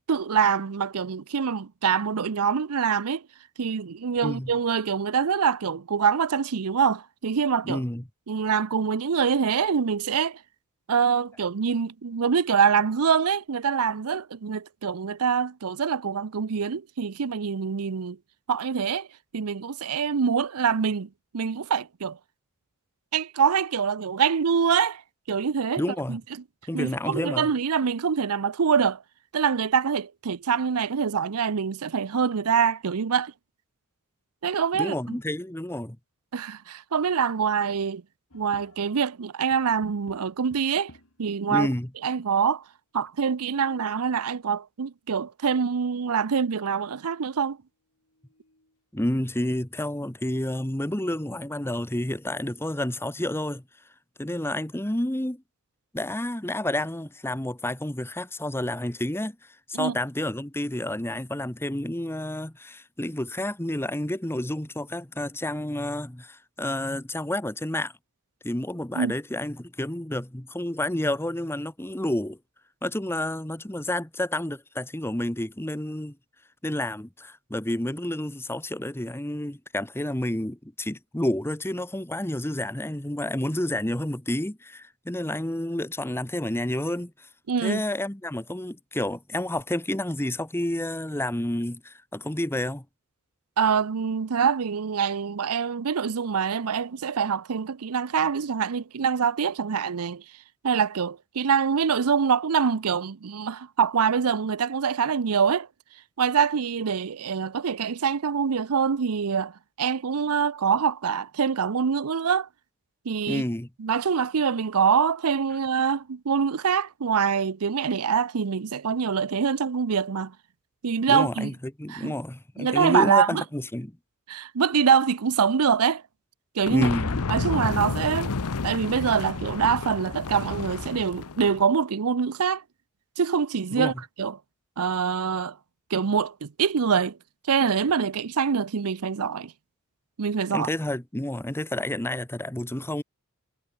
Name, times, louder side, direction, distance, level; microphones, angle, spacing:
voice 1, 0.1-3.2 3.6-7.8 8.3-10.4 10.9-18.2 18.5-19.1 19.3-21.1 21.3-22.2 23.1-25.0 25.3-25.8 26.1-26.2 26.7-29.0 29.3-33.3 34.4-35.2 36.3-38.0 38.3-40.9 41.2-41.7 42.0-42.6 42.9-47.6 59.7-59.9 68.9-69.1 87.5-87.8 93.6-100.2 100.6-105.7 106.2-112.5 113.1-113.4 113.8-120.3 120.8-121.5 121.9-122.1 122.6-123.4 124.3-126.0 126.5-126.9 127.3-128.3 128.6-132.6 133.2-134.4 134.8-135.6 135.9-137.2 137.5-139.5 140.2-140.7, right 6 dB, 80° right, 0.6 m, -24 dB
voice 2, 7.6-8.0 25.8-26.2 26.7-27.5 34.7-36.0 41.5-41.9 48.9-53.6 54.2-55.4 55.9-67.9 68.4-72.4 72.8-76.2 76.6-87.3 87.6-92.8 113.3-113.7 121.1-123.9 126.7-127.2 133.7-133.9 140.5-143.0, left 1 dB, 10° left, 1.2 m, -30 dB
sound 1, 38.3-39.2 39.5-41.3 42.0-42.1 42.3-42.4 43.1-44.0 45.8-45.9 46.4-46.9 47.3-47.4 47.9-48.8, left 1 dB, 70° left, 5.4 m, -54 dB
sound 2, 126.7-131.7, left 4 dB, 85° left, 0.9 m, -30 dB
head